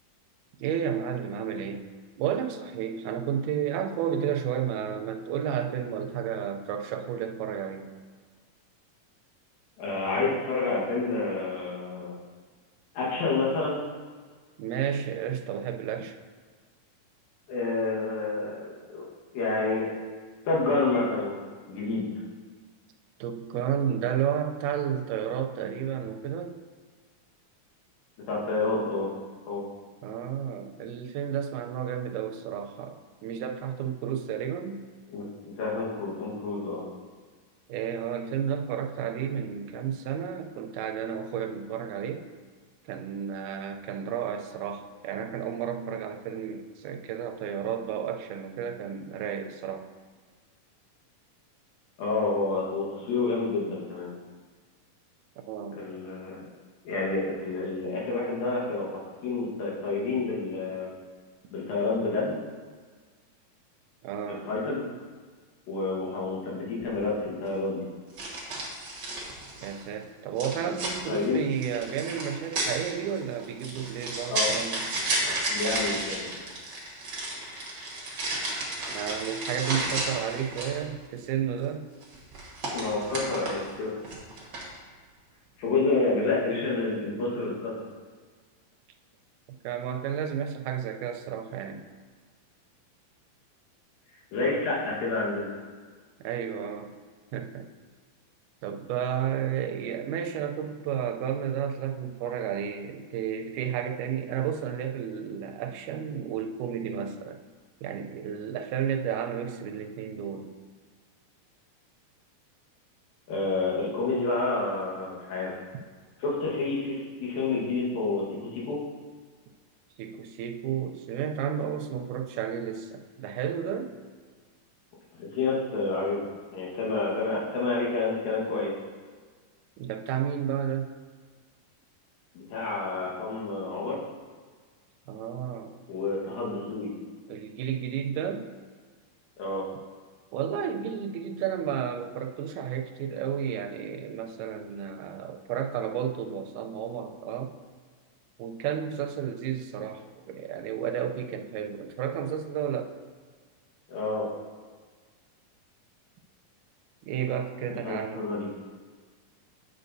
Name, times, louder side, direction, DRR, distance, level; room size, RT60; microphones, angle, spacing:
voice 1, 0.6-1.9 2.2-7.9 14.6-16.1 23.2-26.6 30.0-34.8 37.7-42.3 42.9-49.9 55.5-55.8 64.0-64.5 69.6-74.9 78.9-81.9 89.6-91.8 96.2-96.9 97.3-97.7 98.6-107.4 107.8-110.5 120.0-123.9 129.8-130.9 135.1-135.8 137.3-138.5 140.3-147.5 148.4-152.9 157.0-158.2, right 8 dB, 80° right, 5 dB, 2.0 m, -32 dB
voice 2, 9.8-12.2 12.9-13.8 17.5-19.1 19.3-19.9 20.5-22.1 28.3-29.1 29.5-29.6 35.1-36.8 52.0-54.1 55.8-56.4 56.8-60.9 61.5-62.4 64.3-64.9 65.7-67.9 70.7-70.8 71.1-71.4 74.3-74.5 75.5-76.3 82.7-83.9 85.6-87.8 94.3-95.5 113.3-115.6 116.2-118.8 125.2-126.2 126.5-128.7 132.3-134.0 135.9-136.9 139.4-139.6 153.9-154.3 157.7-158.5, left 3 dB, 90° left, -4 dB, 3.2 m, -29 dB
sound 1, 66.8-67.0 68.2-69.8 70.4-80.9 82.0-83.7 84.0-84.8, right 2 dB, 50° right, 1.3 m, -33 dB
9.3 x 6.4 x 2.6 m, 1.5 s
omnidirectional pair, 3.9 m